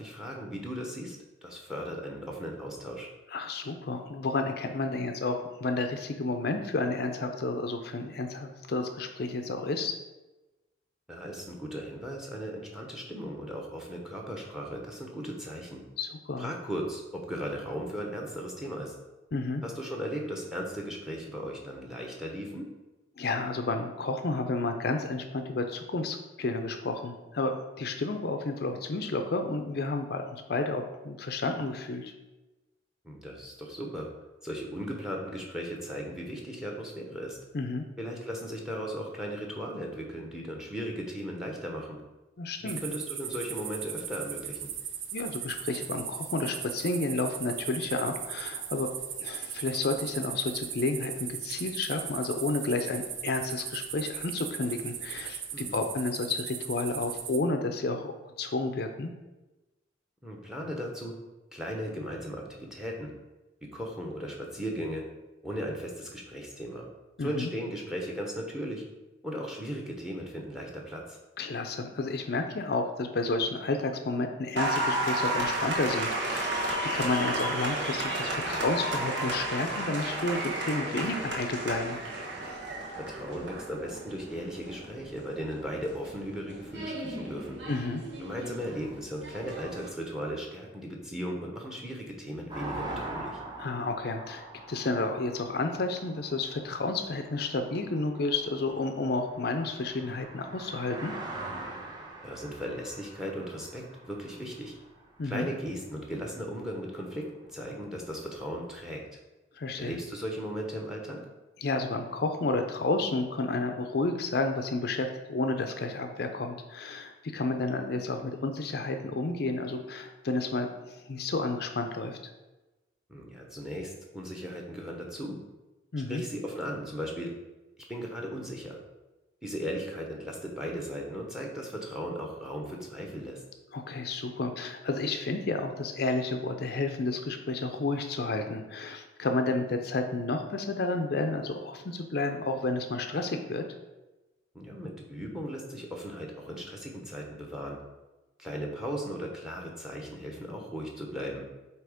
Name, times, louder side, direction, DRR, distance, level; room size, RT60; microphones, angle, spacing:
voice 1, 0.0-3.1 11.1-15.8 16.4-19.0 19.6-22.7 33.0-34.1 34.4-37.4 38.0-42.0 42.6-44.6 55.5-55.8 60.2-61.1 61.5-63.1 63.6-65.0 65.4-66.9 67.2-68.8 69.2-71.2 78.3-78.6 83.0-87.6 88.2-93.4 102.2-104.7 105.2-107.3 107.5-109.0 109.8-111.2 123.1-125.4 126.1-127.3 127.9-128.8 129.4-133.4 144.5-147.8 148.4-151.4, equal, 5° right, 0 dB, 1.0 m, -37 dB
voice 2, 3.3-10.0 16.0-16.5 19.3-19.6 23.2-32.1 37.5-37.8 42.4-42.8 45.1-48.9 49.2-59.1 67.2-67.5 71.4-76.7 76.9-82.0 87.7-88.0 93.6-101.1 105.2-105.5 109.6-110.0 111.6-122.2 125.9-126.2 133.7-143.6, left 3 dB, 60° left, 6 dB, 0.5 m, -31 dB
sound 1, 42.7-57.4, right 9 dB, 90° right, 0.6 m, -38 dB
Applause, 74.6-89.9, right 1 dB, 70° right, 1.3 m, -33 dB
sound 2, 92.5-105.5 106.3-106.4 106.6-108.9, right 2 dB, 25° right, 1.0 m, -44 dB
7.7 x 2.9 x 4.9 m, 1.1 s
head